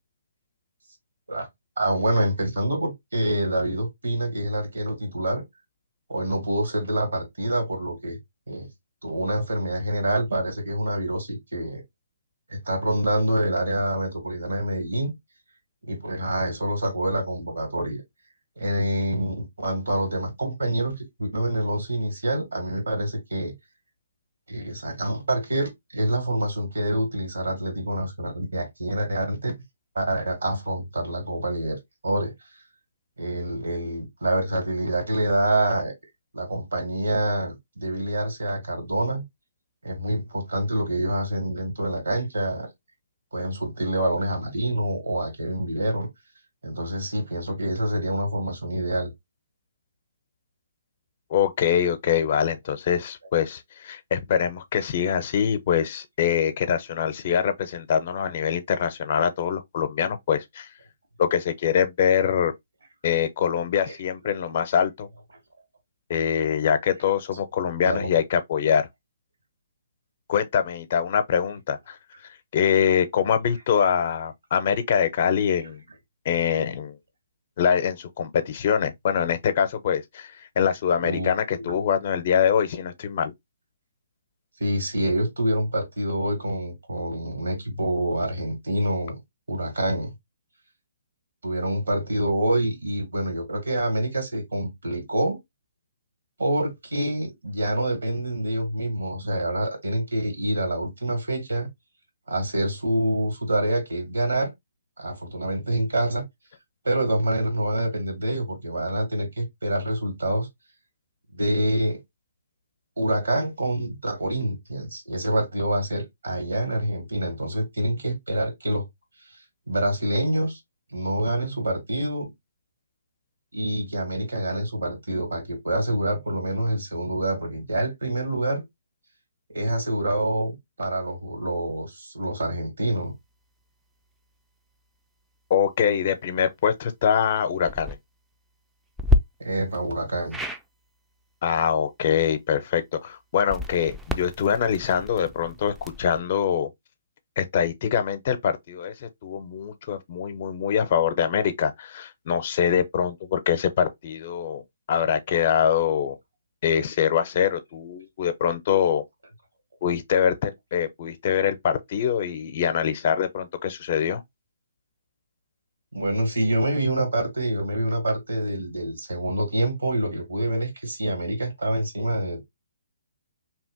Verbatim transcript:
Ah, ah, bueno, empezando porque David Ospina, que es el arquero titular, hoy no pudo ser de la partida por lo que eh, tuvo una enfermedad general, parece que es una virosis que está rondando el área metropolitana de Medellín y pues ah, eso lo sacó de la convocatoria. En cuanto a los demás compañeros que estuvieron en el once inicial, a mí me parece que eh, Sacán Parker es la formación que debe utilizar Atlético Nacional de aquí en adelante para afrontar la Copa Libertadores. El, el- la versatilidad que le da la compañía de Billy Arce a Cardona es muy importante lo que ellos hacen dentro de la cancha. Pueden surtirle balones a Marino o a Kevin Vivero. Entonces sí, pienso que esa sería una formación ideal. Ok, ok, vale. Entonces, pues esperemos que siga así y pues eh, que Nacional siga representándonos a nivel internacional a todos los colombianos, pues lo que se quiere es ver eh, Colombia siempre en lo más alto, eh, ya que todos somos colombianos y Claro. hay que apoyar. Cuéntame, y te hago una pregunta. Eh, ¿cómo has visto a América de Cali en, en, la- en sus competiciones? Bueno, en este caso, pues, en la Uh, Sudamericana que estuvo jugando en el día de hoy, si no estoy mal. sí, sí, ellos tuvieron partido hoy con, con un equipo argentino, Huracán. Tuvieron un partido hoy y bueno, yo creo que América se complicó porque ya no dependen de ellos mismos. O sea, ahora tienen que ir a la última fecha a hacer su, su tarea, que es ganar. Afortunadamente es en casa, pero de todas maneras no van a depender de ellos porque van a tener que esperar resultados de Huracán contra Corinthians. Y ese partido va a ser allá en Argentina. Entonces tienen que esperar que los brasileños no ganen su partido y que América gane su partido para que pueda asegurar por lo menos el segundo lugar, porque ya el primer lugar es asegurado para los, los, los argentinos. Ok, de primer puesto está Huracanes. Eh, para Huracán. Ah, ok, perfecto. Bueno, aunque yo estuve analizando, de pronto escuchando estadísticamente el partido ese estuvo mucho, muy, muy, muy a favor de América. No sé de pronto por qué ese partido habrá quedado eh, cero a cero. Tú de pronto pudiste verte, eh, pudiste ver el partido y, y analizar de pronto qué sucedió. Bueno, sí, yo me vi una parte, yo me vi una parte del, del segundo tiempo y lo que pude ver es que sí, América estaba encima de,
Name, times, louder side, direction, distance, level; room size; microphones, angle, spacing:
voice 1, 1.8-5.4 6.1-8.2 8.5-8.7 9.0-11.8 12.5-15.1 15.8-18.0 18.6-23.5 24.5-29.5 29.9-31.8 32.0-32.3 33.2-35.9 36.3-39.2 39.8-42.7 43.3-46.1 46.6-49.1 63.8-64.0 64.2-64.3 67.8-68.1 81.0-81.3 81.6-81.8 84.6-89.2 89.5-90.1 91.4-95.4 96.4-101.7 102.3-104.5 105.0-106.2 106.8-110.5 111.3-112.0 113.0-118.8 119.7-120.6 120.9-122.3 123.5-128.6 129.5-133.1 139.4-140.4 165.9-172.5, right 1 dB, 80° right, 1.8 m, -26 dB
voice 2, 51.3-60.7 61.2-62.5 63.0-65.1 66.1-68.9 70.3-72.0 72.5-75.8 76.3-77.0 77.6-83.3 135.5-138.0 141.4-146.7 147.4-154.6 154.9-156.2 156.6-159.0 159.8-164.2, left 8 dB, 45° left, 0.6 m, -24 dB
sound 1, 137.6-138.0 139.0-139.2 140.3-140.6 143.4-146.2, left 1 dB, 5° right, 0.4 m, -28 dB
2.8 x 2.5 x 3.5 m
figure-of-eight pair, 135°, 0 cm